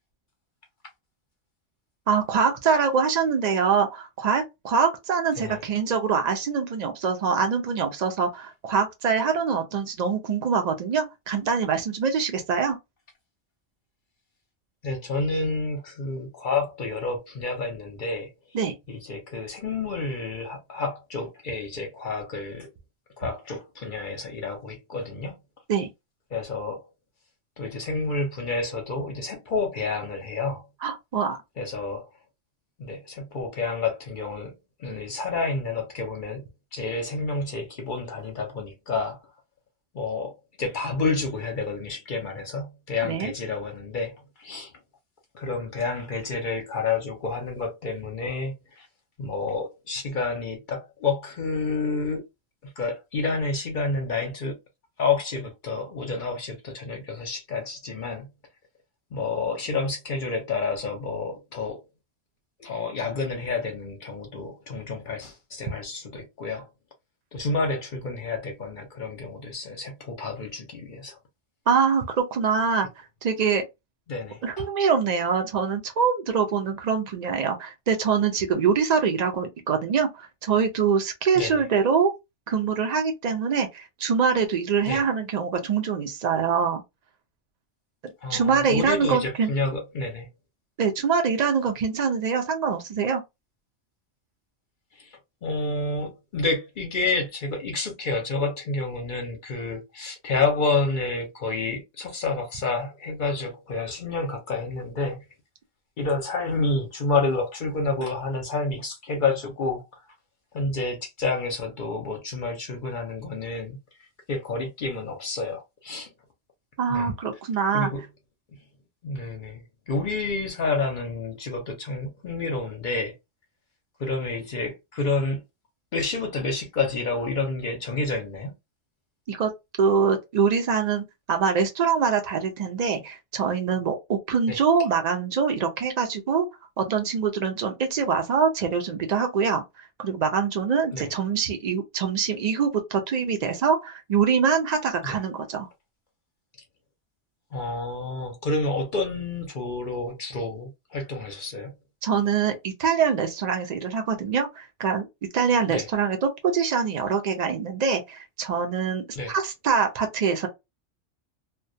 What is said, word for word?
아 과학자라고 하셨는데요. 과학 과학자는 제가 네. 개인적으로 아시는 분이 없어서 아는 분이 없어서 과학자의 하루는 어떤지 너무 궁금하거든요. 간단히 말씀 좀 해 주시겠어요? 네, 저는 그 과학도 여러 분야가 있는데, 네. 이제 그 생물학 쪽에 이제 과학을, 과학 쪽 분야에서 일하고 있거든요. 네. 그래서 또 이제 생물 분야에서도 이제 세포 배양을 해요. 와. 그래서, 네, 세포 배양 같은 경우는 살아있는 어떻게 보면 제일 생명체의 기본 단위다 보니까, 뭐, 이제 밥을 주고 해야 되거든요. 쉽게 말해서. 배양 네. 배지라고 하는데, 그런 배양 배제를 갈아주고 하는 것 때문에 뭐 시간이 딱 워크 그러니까 일하는 시간은 나인 to 아홉 시부터 오전 아홉 시부터 저녁 여섯 시까지지만 뭐 실험 스케줄에 따라서 뭐 더 어, 야근을 해야 되는 경우도 종종 발생할 수도 있고요. 또 주말에 출근해야 되거나 그런 경우도 있어요. 세포 밥을 주기 위해서. 아 그렇구나. 되게 네네. 흥미롭네요. 저는 처음 들어보는 그런 분야예요. 근데 저는 지금 요리사로 일하고 있거든요. 저희도 네네. 스케줄대로 근무를 하기 때문에 주말에도 일을 해야 네. 하는 경우가 종종 있어요. 아, 주말에 일하는 요리도 거 이제 괜, 분야가 네네. 네, 주말에 일하는 건 괜찮으세요? 상관없으세요? 어, 근데 이게 제가 익숙해요. 저 같은 경우는 그 대학원을 거의 석사, 박사 해가지고 거의 한 십 년 가까이 했는데 이런 삶이 주말에도 막 출근하고 하는 삶이 익숙해가지고 현재 직장에서도 뭐 주말 출근하는 거는 크게 거리낌은 없어요. 아, 네. 그렇구나. 그리고 네네. 요리사라는 직업도 참 흥미로운데 그러면 이제 그런 몇 시부터 몇 시까지 일하고 이런 게 정해져 있나요? 이것도 요리사는 아마 레스토랑마다 다를 텐데 저희는 뭐 네. 오픈조, 마감조 이렇게 해가지고 어떤 친구들은 좀 일찍 와서 재료 준비도 하고요. 그리고 마감조는 이제 네. 점심 이후, 점심 이후부터 투입이 돼서 요리만 하다가 네. 가는 거죠. 어, 그러면 어떤 조로 주로 활동하셨어요? 저는 이탈리안 레스토랑에서 일을 하거든요. 그러니까 이탈리안 네. 레스토랑에도 포지션이 여러 개가 있는데 저는 네. 파스타 파트에서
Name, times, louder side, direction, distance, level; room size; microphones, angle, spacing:
voice 1, 2.1-12.8 18.5-18.7 25.7-25.9 30.8-31.4 43.0-43.3 71.7-72.9 73.2-73.7 74.4-82.1 82.5-86.8 88.3-89.5 90.8-93.2 116.8-117.9 129.3-129.5 129.8-136.5 136.8-145.7 152.0-155.1 155.3-160.5, right 6 dB, 80° right, 0.3 m, -24 dB
voice 2, 14.8-18.3 18.9-22.7 23.2-25.4 26.3-26.8 27.6-30.6 31.6-32.1 32.8-34.5 34.8-36.5 36.7-39.2 39.9-44.7 45.3-48.9 49.2-52.2 52.8-54.6 55.0-58.3 59.1-61.8 62.6-66.7 67.3-71.2 74.1-74.6 81.4-81.6 84.9-85.0 88.2-90.3 95.0-95.1 95.4-105.2 106.0-110.0 110.5-113.8 114.3-116.1 116.9-117.1 117.7-118.0 119.0-123.1 124.0-125.4 125.9-128.5 134.5-134.6 140.9-141.1 145.0-145.2 147.5-151.7 155.7-155.9 159.1-159.3, left 3 dB, 55° left, 0.6 m, -29 dB
2.2 x 2.2 x 2.5 m
omnidirectional pair, 1.3 m